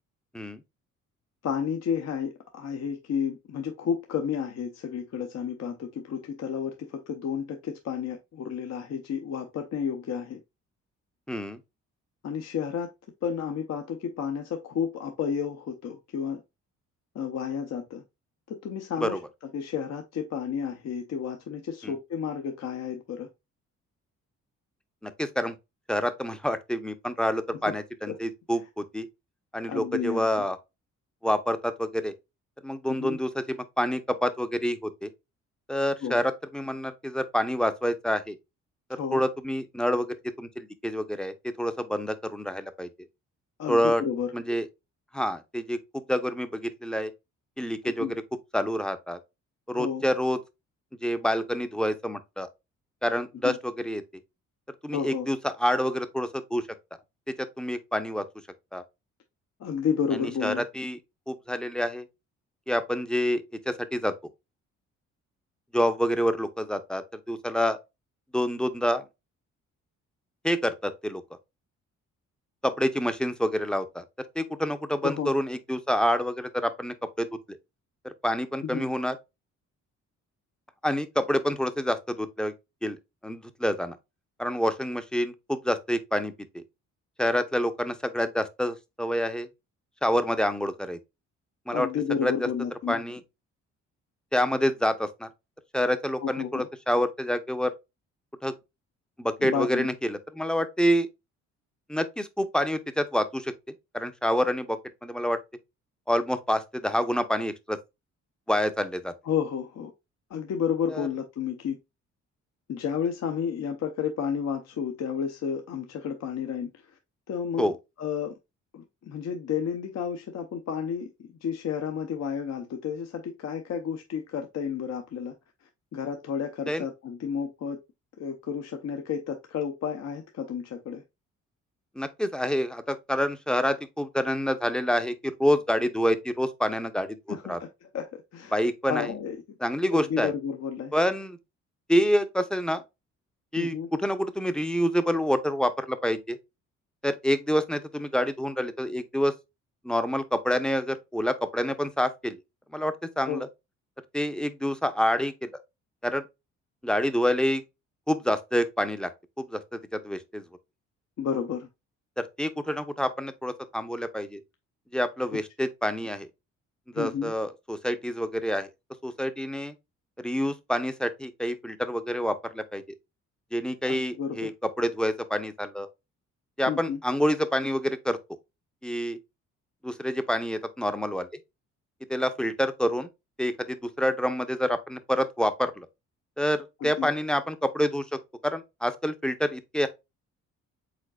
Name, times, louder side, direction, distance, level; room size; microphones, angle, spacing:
voice 1, 1.4-10.4 12.2-12.9 13.2-16.4 17.1-18.0 18.5-19.2 19.5-23.3 28.1-28.2 29.7-30.3 32.9-33.2 36.0-36.2 38.9-39.2 43.6-44.3 47.8-48.1 49.7-50.0 53.4-53.6 54.9-55.3 59.6-60.6 75.0-75.3 78.7-78.8 91.7-93.0 96.2-96.7 99.4-99.9 109.2-109.9 110.3-111.8 112.7-117.0 117.3-117.7 118.0-118.4 118.7-125.3 125.9-127.8 128.2-131.0 137.3-137.7 137.9-138.6 138.9-139.4 139.9-140.9 143.6-143.9 153.2-153.4 161.2-161.7 166.9-167.3 173.9-174.5 176.7-177.0 186.8-187.1, left 7 dB, 60° left, 0.7 m, -31 dB
voice 2, 11.3-11.6 19.0-19.2 21.8-22.0 25.0-25.6 25.9-29.1 29.5-30.6 31.2-32.1 32.6-35.1 35.7-38.4 38.9-42.9 43.7-44.0 44.3-44.7 45.1-47.1 47.6-48.2 48.5-49.2 49.7-50.4 51.0-52.5 53.0-54.0 54.8-56.6 57.4-58.3 58.7-58.8 60.1-61.0 61.3-62.0 62.7-64.1 65.7-67.8 68.3-69.0 70.4-71.2 72.6-74.0 74.4-77.3 78.0-79.2 80.8-82.5 82.8-83.0 83.2-84.0 84.4-86.6 87.2-89.5 90.0-91.0 91.7-91.9 92.2-92.3 92.9-93.2 94.3-95.3 95.7-97.7 98.4-98.5 99.2-101.1 101.9-103.5 103.9-105.4 106.1-107.8 108.5-109.1 110.9-111.1 117.6-117.8 126.7-126.8 132.0-137.6 138.5-139.1 139.6-140.3 140.9-141.4 141.9-142.8 143.5-146.4 147.0-149.3 149.8-152.4 152.7-153.5 154.1-155.5 156.0-156.2 156.8-157.6 158.1-159.1 159.4-160.4 162.2-164.4 164.9-166.3 166.9-168.7 169.0-169.7 170.2-172.8 173.5-175.9 176.6-178.2 178.8-179.2 179.8-181.3 182.1-183.1 183.4-185.9 186.4-189.9, equal, 5° left, 0.6 m, -27 dB
5.0 x 3.9 x 2.2 m
cardioid pair, 90°, 30 cm